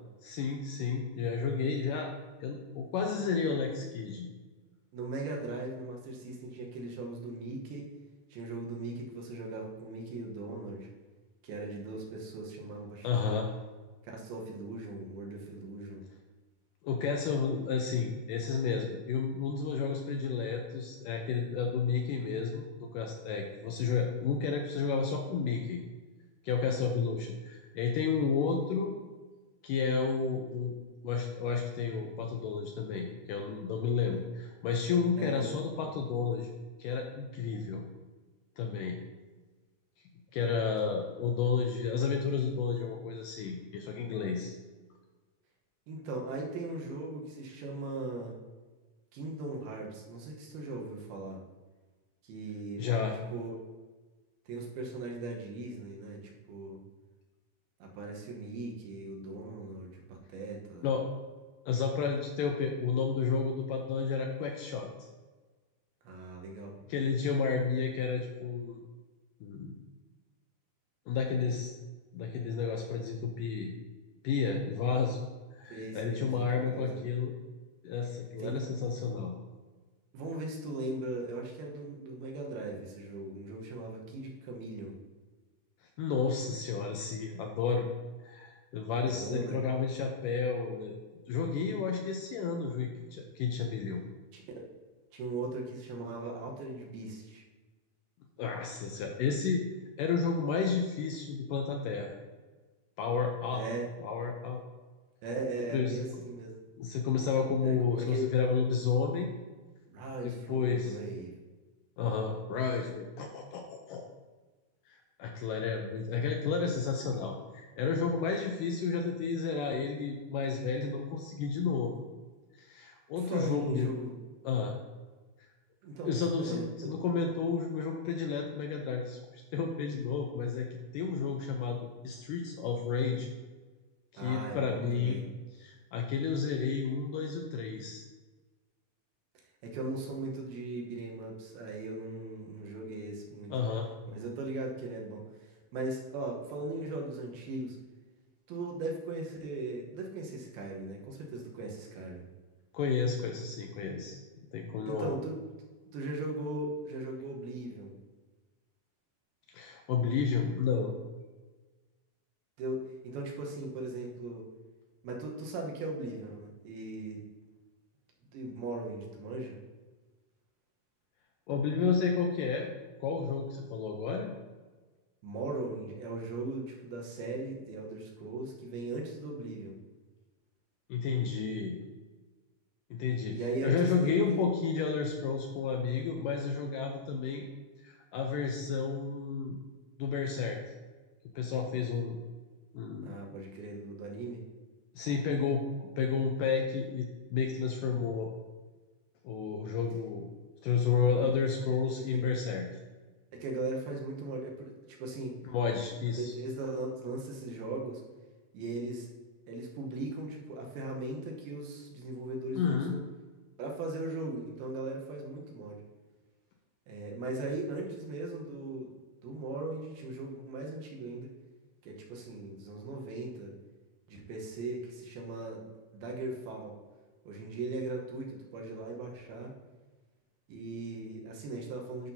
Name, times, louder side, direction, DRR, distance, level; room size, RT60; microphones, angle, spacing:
voice 1, 0.2-2.1 2.4-4.3 13.0-13.5 16.8-25.8 26.4-28.9 29.6-30.7 31.0-36.5 36.8-37.8 38.6-39.0 40.3-44.5 52.8-53.2 60.8-61.1 61.7-64.9 66.9-68.8 69.4-69.7 71.1-71.7 72.1-73.7 74.2-75.2 75.5-77.3 77.8-79.4 86.0-87.9 88.2-91.0 91.3-94.0 98.4-99.6 100.0-102.1 103.0-103.6 104.0-104.6 105.7-106.0 106.8-109.3 110.2-110.9 112.0-114.1 114.9-121.9 122.6-123.9 124.5-124.8 126.1-130.7 130.9-133.3 134.1-135.2 135.6-138.1 143.5-143.9 152.7-154.2 154.5-155.2 159.5-160.9 171.5-172.7 173.0-174.3 180.9-181.8 182.9-187.5 187.8-189.6 190.0-190.6 191.4-192.2 192.7-193.2 195.0-198.3 199.2-200.3 200.6-202.7 205.5-206.3 212.5-213.0, left 5 dB, 80° left, 3 dB, 1.9 m, -31 dB
voice 2, 4.9-7.8 8.3-10.9 11.4-13.4 14.0-16.1 35.2-35.9 45.9-48.4 49.1-51.4 52.2-52.9 53.3-53.6 54.5-56.8 57.8-60.9 66.0-66.7 75.7-77.0 78.4-78.7 80.1-85.0 89.1-89.6 94.3-94.6 95.1-97.4 103.5-103.9 105.2-106.6 107.6-108.3 109.9-111.3 123.2-124.1 125.8-126.1 126.4-126.9 134.2-135.3 139.6-143.5 144.1-147.8 148.5-152.2 154.9-155.4 155.9-157.9 162.6-164.4 165.0-167.2 168.3-169.6 175.2-179.8 183.3-184.5 193.0-194.4 201.1-201.3 202.1-202.2 203.3-205.3 206.1-208.0 208.5-209.1 209.5-213.0 213.6-215.8 216.9-218.9 219.2-221.3 221.8-223.5 224.1-226.7 227.3-229.5 230.5-232.1, right 2 dB, 80° right, 0 dB, 2.9 m, -39 dB
11.0 x 5.7 x 2.7 m, 1.3 s
omnidirectional pair, 4.4 m